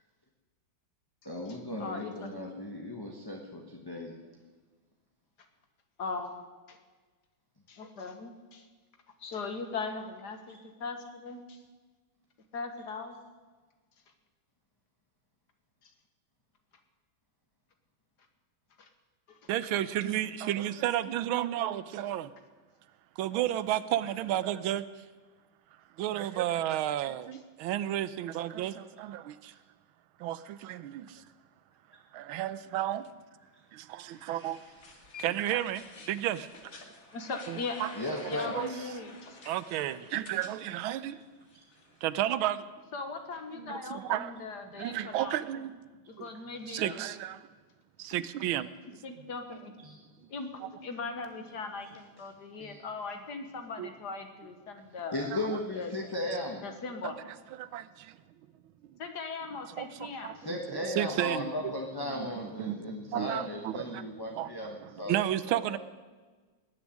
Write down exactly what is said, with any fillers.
Uh, we're gonna Uh, it's open up. It, it was set for today. oh, okay. So you guys have a message to pass today? To pass it out? Yeah, sure. Should we should we set up this room now or tomorrow? Go go to back home and then back good. Go to uh, hand raising back good. He was quickly released. And hence now he's causing trouble. Can you hear me? Big Josh? So, yeah, yeah. Okay. If they are not in hiding, the turn about. So what time you guys open the the moving open? Because maybe six. Six p m. Six, okay. If if I have a chance, I can go to here. Oh, I think somebody tried to send the. It's going to be six a m. The symbol. six a m or six p m. six a m. Local time and time. No, it's talking.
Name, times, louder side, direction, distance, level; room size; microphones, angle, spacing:
voice 1, 1.2-4.1 10.5-10.6 37.9-38.7 49.8-50.0 51.8-51.9 52.6-52.8 55.1-56.7 60.3-65.1 65.5-65.6, left 1 dB, 15° left, 1.3 m, -36 dB
voice 2, 1.8-2.5 6.0-6.4 6.7-6.8 7.7-8.6 9.2-11.4 12.5-13.2 18.8-18.9 37.1-37.8 38.3-39.4 42.9-45.4 46.2-47.0 49.0-49.7 50.3-50.5 50.8-55.3 55.7-56.1 56.6-57.2 59.0-60.4, left 4 dB, 55° left, 1.8 m, -39 dB
voice 3, 19.5-22.3 23.2-24.8 26.0-29.5 30.2-31.2 32.1-33.1 33.7-34.7 35.2-36.5 37.5-38.7 39.4-41.2 42.0-42.6 43.5-44.4 44.7-45.8 46.2-46.3 46.7-47.4 48.0-48.7 49.2-49.3 50.6-50.7 53.8-53.9 55.3-55.6 57.0-58.2 58.9-59.0 59.7-60.4 60.7-61.7 62.0-64.0 64.4-65.8, right 12 dB, 85° right, 1.5 m, -33 dB
sound 1, 34.1-40.6 40.8-42.1, left 4 dB, 35° left, 1.7 m, -50 dB
19.0 x 7.1 x 9.9 m
omnidirectional pair, 2.2 m